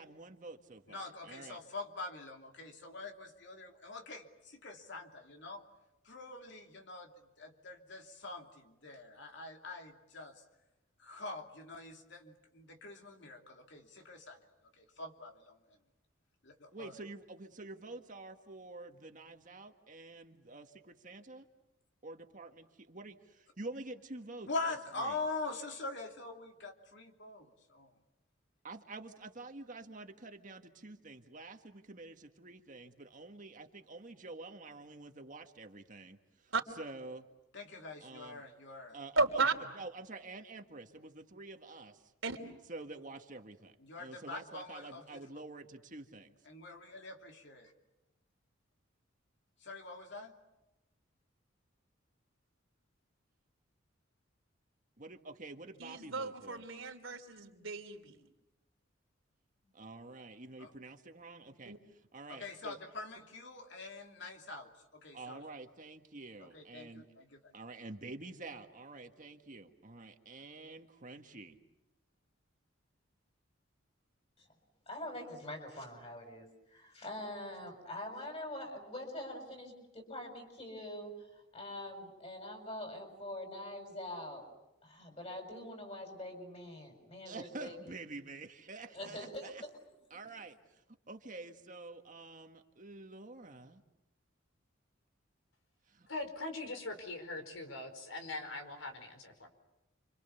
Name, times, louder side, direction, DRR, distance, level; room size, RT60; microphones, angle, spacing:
voice 1, 0.0-1.6 16.7-21.5 22.0-24.5 25.0-25.2 28.6-37.3 38.0-38.4 38.9-39.4 39.7-42.0 42.7-43.7 44.0-46.4 55.0-56.7 59.7-61.8 62.1-62.8 65.1-67.1 67.5-71.6 87.3-89.6 90.1-90.8 91.1-93.8 95.9-96.1, right 2 dB, 40° right, 5 dB, 1.8 m, -48 dB
voice 2, 0.9-5.6 6.0-7.1 7.4-10.4 11.0-14.4 14.8-15.6 16.4-16.9 24.5-27.9 37.5-39.0 43.8-45.0 46.5-47.7 49.6-50.3 60.6-60.7 62.3-65.4 66.5-67.5, left 3 dB, 65° left, 3 dB, 2.9 m, -44 dB
voice 3, 39.2-39.5 42.2-42.4 55.8-58.2 61.7-61.8, right 3 dB, 80° right, 4 dB, 3.2 m, -34 dB
voice 4, 74.9-84.5 84.8-87.8 88.9-89.8, left 1 dB, 30° left, 4 dB, 6.9 m, -44 dB
voice 5, 96.1-99.5, left 2 dB, 90° left, 7 dB, 4.9 m, -42 dB
30.0 x 26.0 x 7.1 m, 0.95 s
head